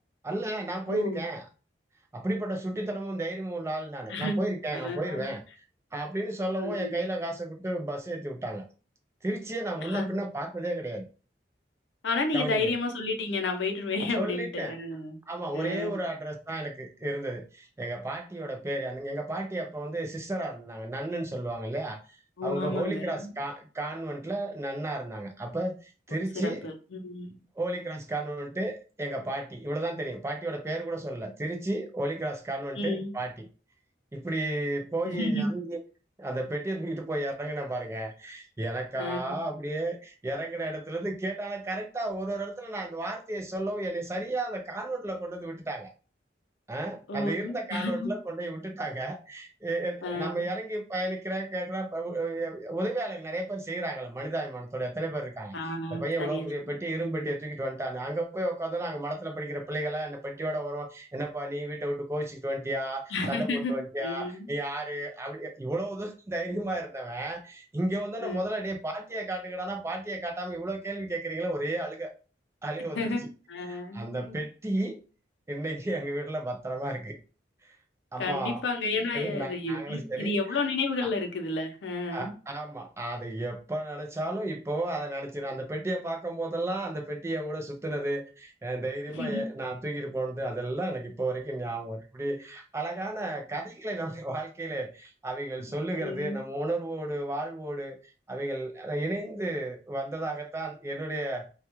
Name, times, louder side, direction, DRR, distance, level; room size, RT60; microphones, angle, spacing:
voice 1, 0.2-1.4 2.1-5.4 5.9-8.6 9.2-11.1 12.3-12.7 14.1-14.7 15.3-22.2 22.4-26.6 27.6-33.5 34.1-35.8 36.2-45.9 46.7-55.6 55.9-72.1 72.6-73.1 73.7-75.0 75.5-77.2 77.6-77.8 78.1-78.6 79.1-80.3 81.0-81.1 82.1-101.5, right 1 dB, 15° right, 4 dB, 0.3 m, -33 dB
voice 2, 0.9-1.2 4.1-4.4 4.7-5.3 6.5-7.0 9.8-10.2 12.0-15.2 15.5-16.0 22.4-23.3 26.2-27.3 32.8-33.1 35.0-35.5 39.0-39.4 47.1-48.1 50.0-50.5 55.5-57.3 63.1-63.7 64.0-64.5 68.2-68.4 72.9-73.2 73.5-74.4 78.2-82.3 89.1-89.4 95.9-96.3, left 2 dB, 85° left, 4 dB, 0.5 m, -32 dB
2.3 x 2.1 x 2.9 m, 0.35 s
head